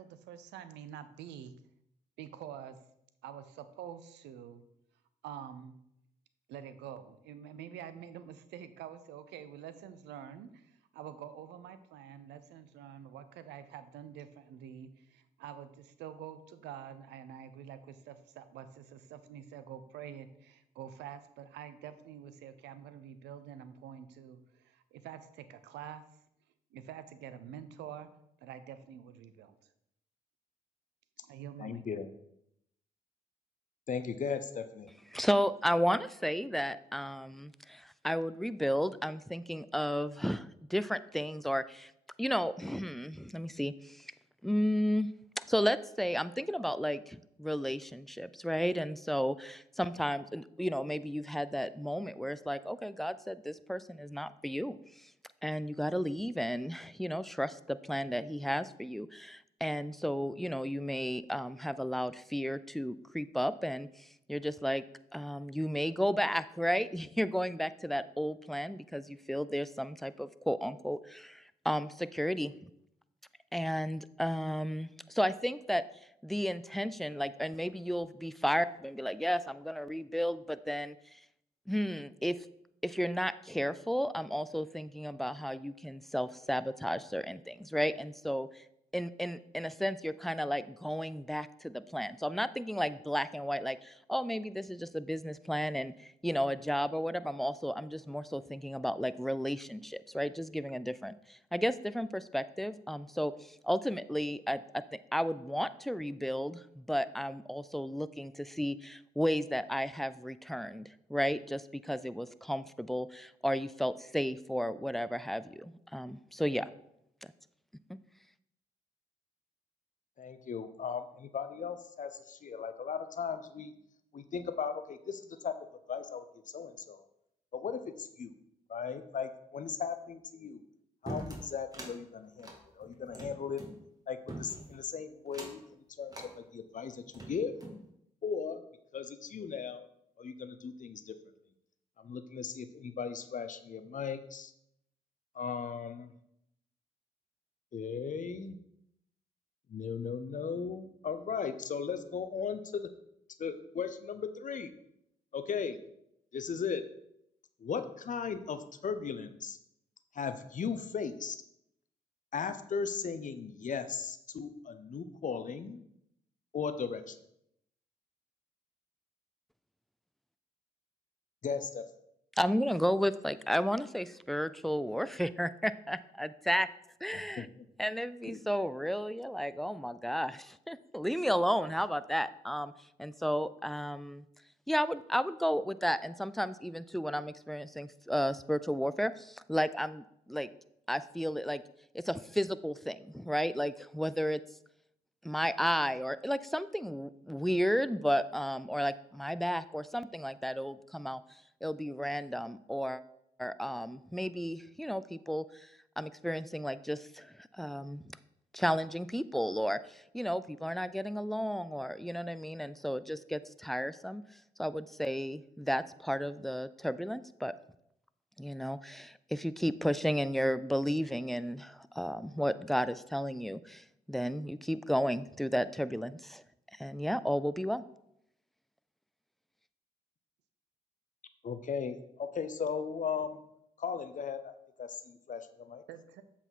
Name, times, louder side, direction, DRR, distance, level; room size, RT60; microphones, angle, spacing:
voice 1, 0.0-1.5 2.2-2.8 3.2-4.6 5.2-5.8 6.5-26.0 26.7-28.1 28.4-29.6 31.2-31.8 235.9-236.2, right 9 dB, 80° right, 13 dB, 0.5 m, -47 dB
voice 2, 31.6-32.1 33.9-34.9 120.2-123.7 124.1-125.5 125.9-127.0 127.5-128.3 128.7-130.6 131.0-132.5 132.7-133.6 134.1-135.6 136.0-137.6 138.2-138.6 138.9-139.9 140.2-141.2 142.0-144.5 145.3-146.1 147.7-148.6 149.7-152.9 153.4-154.7 155.3-155.8 156.3-156.8 157.6-159.6 160.1-161.4 162.3-165.8 166.5-167.2 171.4-171.8 177.1-177.5 178.3-178.4 231.4-233.4 233.8-234.5 234.8-235.8, left 6 dB, 45° left, 11 dB, 0.7 m, -37 dB
voice 3, 35.1-41.9 42.2-44.1 44.4-45.1 45.4-54.8 55.0-55.1 55.4-64.8 65.1-72.7 73.5-75.8 76.2-81.2 81.7-82.4 82.8-88.6 88.9-103.3 103.6-116.7 117.9-118.0 172.4-176.7 177.0-177.5 177.8-182.7 183.0-184.3 184.7-190.5 190.9-191.6 191.9-194.4 195.2-201.2 201.6-203.0 203.4-205.7 206.0-208.0 208.5-214.2 214.6-217.5 218.4-226.4 226.7-227.8, equal, ahead, 15 dB, 0.4 m, -33 dB
sound 1, 131.1-131.9 132.4-133.7 134.3-134.8 135.3-135.7 136.1-136.3 136.9-137.8, right 1 dB, 20° right, 2.1 m, -43 dB
7.6 x 4.2 x 4.6 m, 0.75 s
hypercardioid pair, 45°, 18 cm